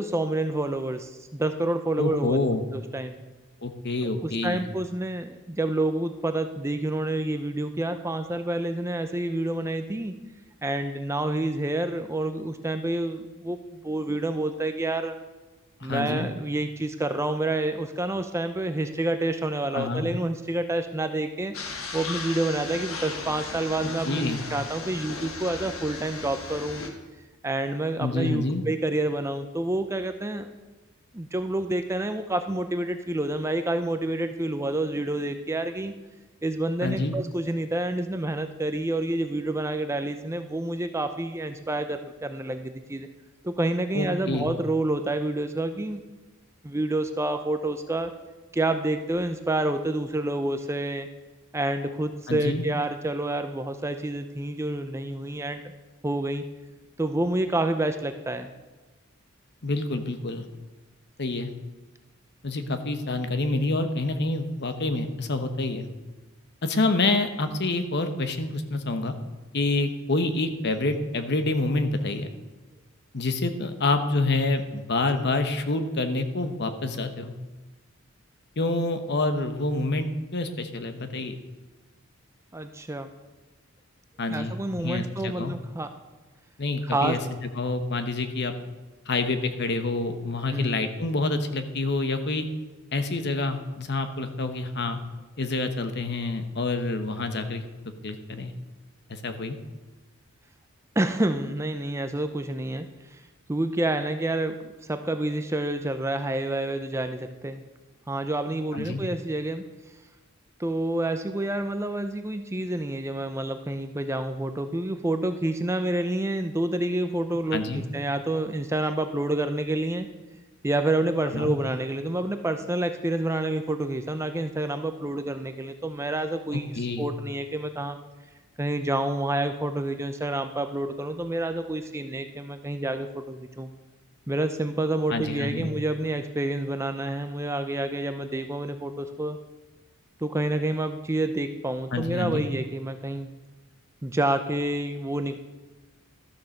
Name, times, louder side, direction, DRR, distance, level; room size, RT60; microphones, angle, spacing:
voice 1, 0.0-2.4 2.7-3.2 4.2-10.1 10.6-15.2 15.8-21.5 21.9-26.9 27.4-30.5 31.1-35.9 36.4-43.1 43.4-46.0 46.6-48.1 48.5-51.1 51.5-55.7 56.0-56.4 57.0-58.5 82.5-83.1 84.3-85.9 86.8-87.2 90.5-90.8 101.0-103.2 103.5-107.7 108.1-109.6 110.6-117.6 117.9-120.1 120.6-128.0 128.6-133.7 134.3-139.4 140.2-143.3 144.0-145.4, right 1 dB, 10° right, 8 dB, 0.5 m, -28 dB
voice 2, 2.0-2.6 3.6-4.6 15.8-16.3 19.7-20.1 24.0-24.4 28.0-28.6 36.8-37.1 43.9-44.5 52.3-52.6 59.6-60.5 61.2-61.5 62.4-65.9 66.6-69.2 69.5-72.3 73.1-77.4 78.6-81.3 84.2-85.5 86.6-87.2 87.6-88.5 89.1-92.5 92.9-95.0 95.4-98.5 99.1-99.6 108.7-109.0 117.5-117.8 121.3-121.6 126.8-127.1 135.1-135.7 141.9-142.4, left 2 dB, 50° left, 8 dB, 1.0 m, -27 dB
sound 1, 21.5-26.9, left 4 dB, 70° left, 1.5 m, -36 dB
12.5 x 7.2 x 6.5 m, 1.2 s
head